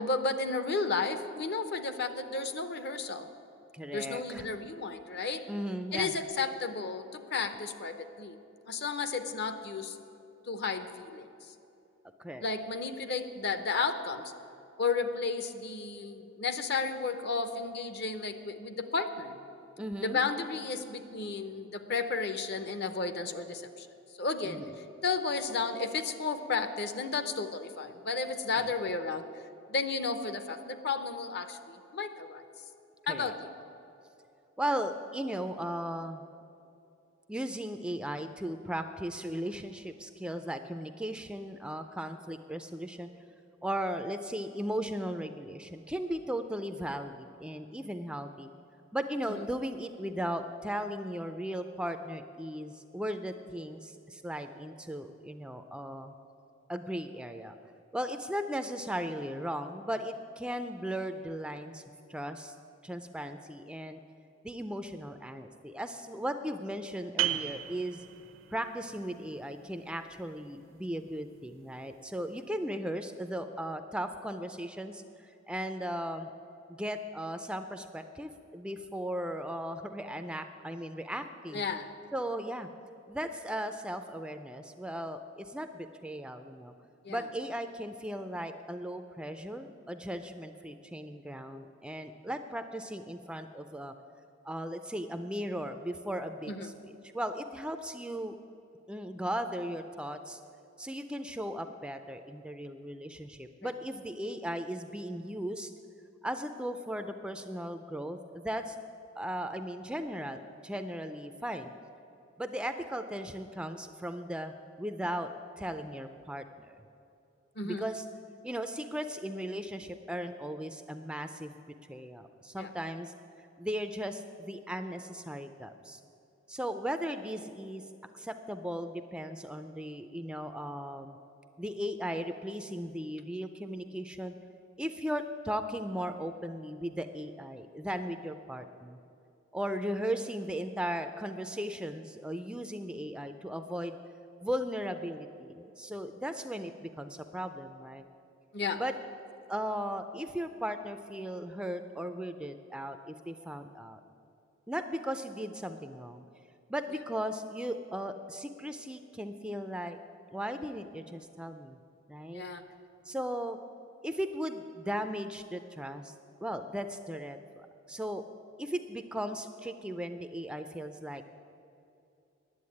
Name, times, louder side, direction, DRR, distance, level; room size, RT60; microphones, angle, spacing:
voice 1, 0.0-3.3 3.9-5.5 5.9-8.4 8.7-10.0 10.5-11.3 12.4-14.3 14.8-19.4 20.0-23.9 24.2-24.6 25.0-29.2 29.7-32.4 33.1-33.5 81.5-81.9 87.0-87.2 96.5-96.7 103.6-103.7 117.6-117.9 122.6-122.7 148.5-148.8 162.3-162.6, left 4 dB, 55° left, 9 dB, 0.7 m, -33 dB
voice 2, 3.7-4.5 5.5-6.2 12.2-12.4 19.8-20.2 24.4-24.7 28.6-28.7 33.1-33.3 34.6-36.2 37.3-43.1 43.6-48.5 48.9-56.1 56.7-57.6 57.9-61.8 62.1-62.5 62.8-64.0 64.4-68.0 68.5-76.3 76.7-81.6 82.1-82.7 83.1-86.7 87.1-93.9 94.4-98.4 98.9-100.4 100.8-105.7 106.2-108.8 109.2-111.7 112.4-116.8 117.6-118.0 118.4-121.5 121.9-123.1 123.6-126.0 126.5-127.8 128.1-131.2 131.6-134.3 134.8-139.0 139.5-144.0 144.4-148.0 148.8-148.9 149.5-154.0 154.7-156.2 156.7-160.0 160.3-161.8 162.1-162.4 163.1-163.6 164.0-166.1 166.4-168.2 168.6-171.3, equal, 5° right, 8 dB, 0.3 m, -37 dB
sound 1, 67.2-72.5, right 12 dB, 80° right, 0.7 m, -39 dB
10.5 x 7.8 x 9.6 m, 2.6 s
head